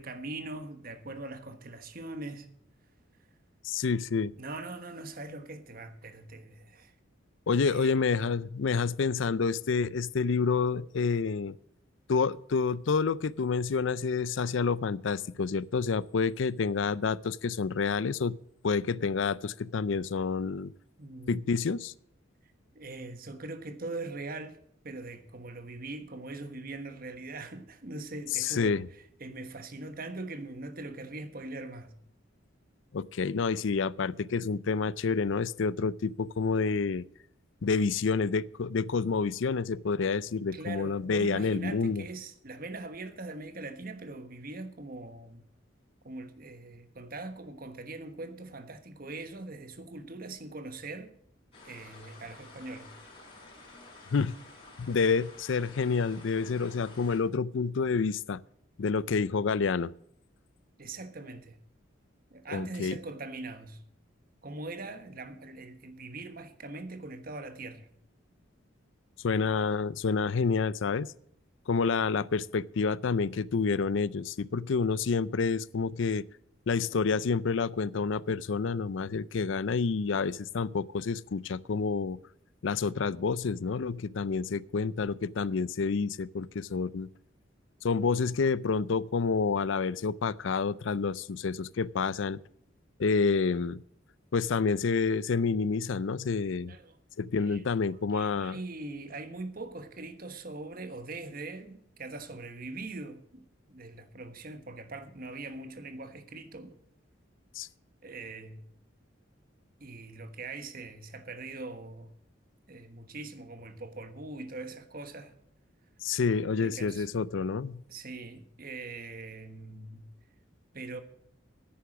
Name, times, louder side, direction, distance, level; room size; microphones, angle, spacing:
voice 1, 0.0-2.5 4.4-6.9 7.7-8.0 21.0-21.4 22.7-24.6 24.8-28.8 29.2-31.9 40.5-45.4 46.0-51.1 51.6-52.9 60.8-61.6 62.3-63.8 64.4-67.9 96.7-97.0 97.5-97.6 97.9-106.8 108.0-108.6 109.8-112.1 112.7-115.3 116.6-117.1 117.9-120.1 120.7-121.0, right 2 dB, 45° right, 1.3 m, -42 dB
voice 2, 3.6-4.3 7.5-11.6 12.1-18.4 18.6-20.7 21.3-21.9 28.3-28.9 32.9-37.0 37.6-42.0 54.1-54.3 54.8-58.4 58.8-59.9 62.5-63.0 69.2-71.1 71.7-76.2 76.7-82.2 82.6-87.1 87.8-92.4 93.0-93.8 94.3-96.8 97.2-98.6 107.6-107.7 116.0-117.8, left 5 dB, 70° left, 0.5 m, -28 dB
sound 1, 51.5-57.2, left 3 dB, 25° left, 4.5 m, -51 dB
10.5 x 9.5 x 6.2 m
head